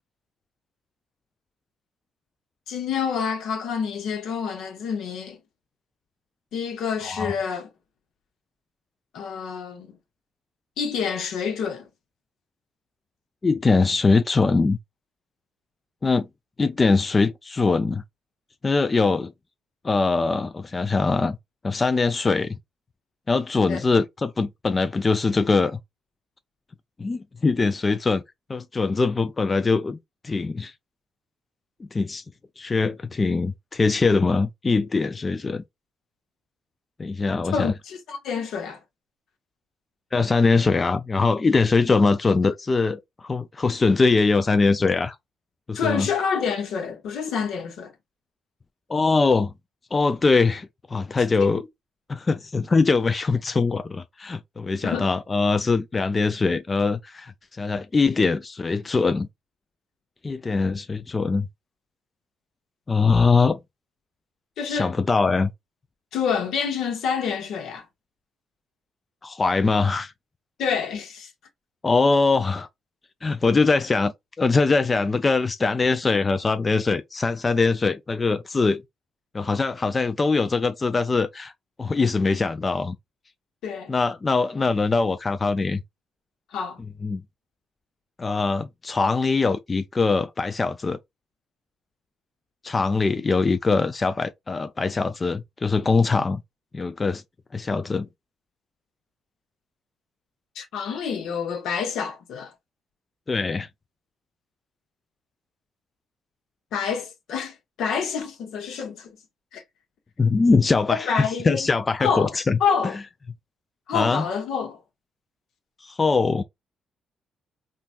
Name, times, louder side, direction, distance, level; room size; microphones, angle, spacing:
voice 1, 2.7-5.4 6.5-7.7 9.1-10.0 10.8-11.9 23.7-23.8 37.5-38.8 45.7-47.9 51.4-51.6 54.8-55.1 64.6-64.9 66.1-67.8 70.6-71.3 83.6-83.9 86.5-86.8 100.5-102.5 106.7-109.1 109.5-109.6 110.9-111.7 112.0-113.0 113.9-114.8, left 6 dB, 80° left, 1.1 m, -27 dB
voice 2, 13.4-14.8 16.0-16.3 16.6-18.0 18.6-19.3 19.8-21.4 21.6-22.5 23.3-25.8 27.0-28.2 28.5-30.0 30.2-30.7 31.9-32.2 32.6-35.6 37.0-37.7 40.1-45.2 45.7-46.1 48.9-49.5 49.9-51.6 52.1-59.3 60.2-61.5 62.9-63.6 64.7-65.5 69.2-70.1 71.8-72.7 73.2-78.8 79.3-81.5 81.8-83.0 83.9-85.8 87.0-87.2 88.2-91.0 92.6-96.4 96.7-97.2 97.5-98.1 103.3-103.7 110.2-112.6 113.9-114.3 115.8-116.4, left 4 dB, 30° left, 0.3 m, -22 dB
3.8 x 2.3 x 2.5 m
cardioid pair, 90°, 0 cm